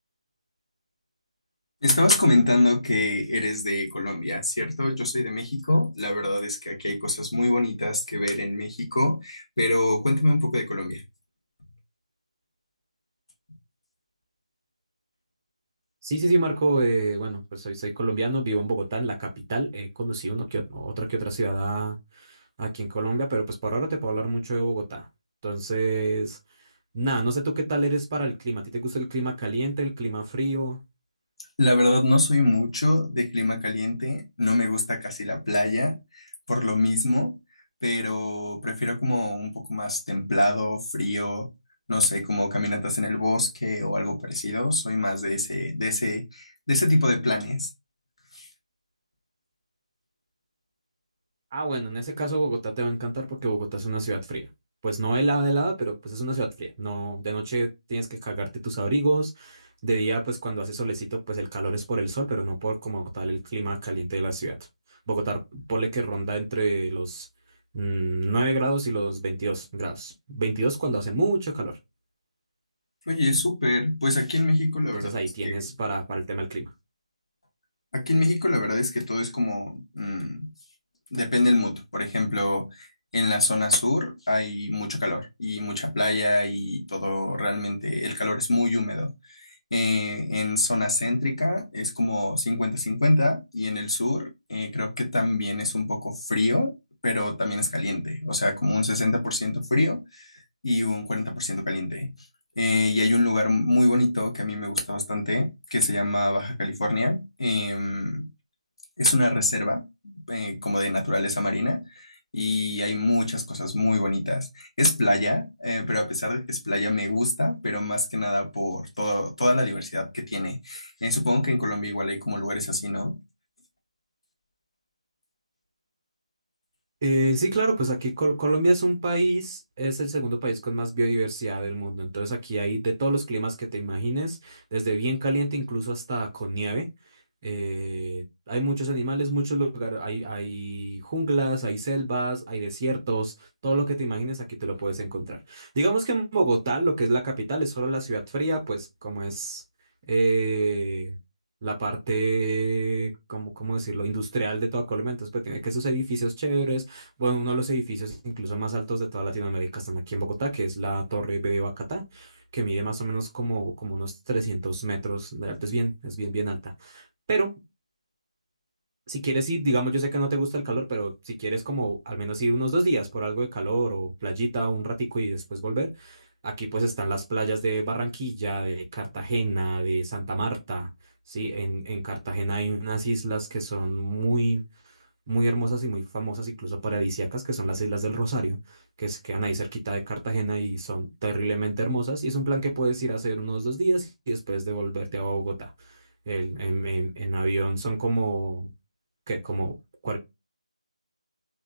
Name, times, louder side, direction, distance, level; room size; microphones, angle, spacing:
voice 1, 1.8-11.0 31.6-37.4 37.8-41.5 41.9-47.7 48.3-48.5 73.1-75.2 75.4-75.6 77.9-80.5 81.1-82.9 83.1-96.8 97.0-100.3 100.6-102.1 102.6-108.3 109.0-123.2, left 2 dB, 50° left, 1.1 m, -25 dB
voice 2, 16.0-25.1 25.4-26.4 26.9-30.8 51.5-54.5 54.8-64.6 65.1-67.3 67.7-71.8 74.9-76.7 127.0-136.9 137.4-149.6 150.1-151.2 151.6-167.5 169.1-180.9 181.3-184.6 185.3-196.0 196.3-198.7 199.3-199.7 200.0-200.2, right 2 dB, 25° right, 0.6 m, -27 dB
3.5 x 2.4 x 2.4 m
figure-of-eight pair, 155°, 4 cm